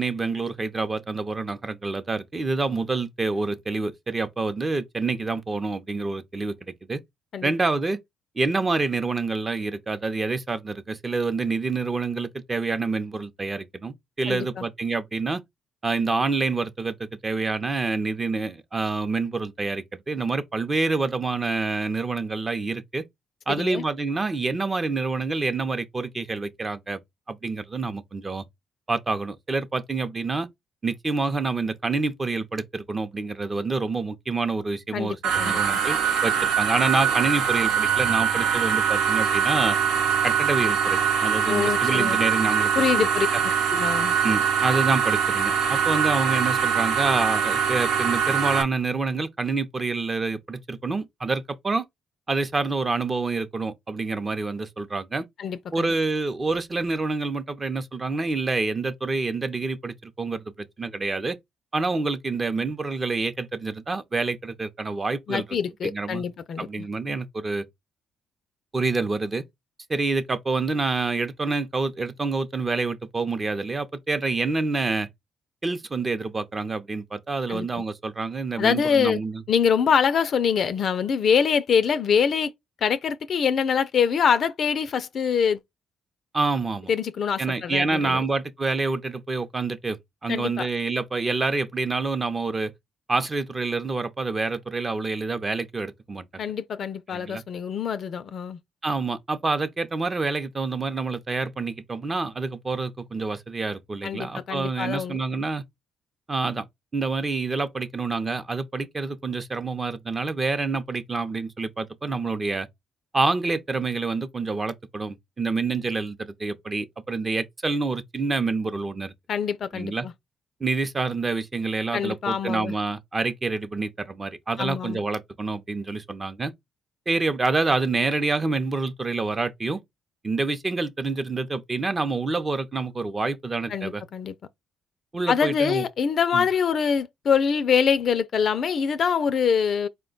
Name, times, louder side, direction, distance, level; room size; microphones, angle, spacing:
voice 1, 0.0-7.0 7.4-8.0 8.4-15.4 15.8-23.0 23.5-27.0 27.3-28.4 28.9-30.5 30.8-39.8 40.2-42.7 43.0-43.1 43.3-43.4 44.2-51.9 52.3-55.3 55.7-61.4 61.7-65.5 65.8-66.3 66.6-67.6 68.7-69.4 69.9-75.1 75.6-79.4 86.3-86.9 87.4-92.7 93.1-96.4 97.1-97.4 98.8-105.6 106.3-106.6 106.9-112.7 113.1-119.1 119.7-120.1 120.6-126.5 127.1-129.8 130.2-134.0 135.1-135.8 136.3-136.5, right 3 dB, 30° right, 0.6 m, -27 dB
voice 2, 14.3-14.6 23.5-23.8 34.9-35.8 41.5-42.2 42.8-43.3 43.7-44.2 55.4-55.9 65.3-66.9 77.5-77.8 78.6-79.2 79.5-82.5 82.8-85.6 86.9-88.2 90.3-90.7 96.4-98.6 104.0-105.2 119.3-120.1 121.9-122.7 124.6-125.0 133.7-134.3 135.3-139.9, left 7 dB, 55° left, 0.4 m, -24 dB
sound 1, 35.2-48.6, right 7 dB, 85° right, 0.9 m, -23 dB
4.2 x 2.2 x 3.8 m
cardioid pair, 90°, 0 cm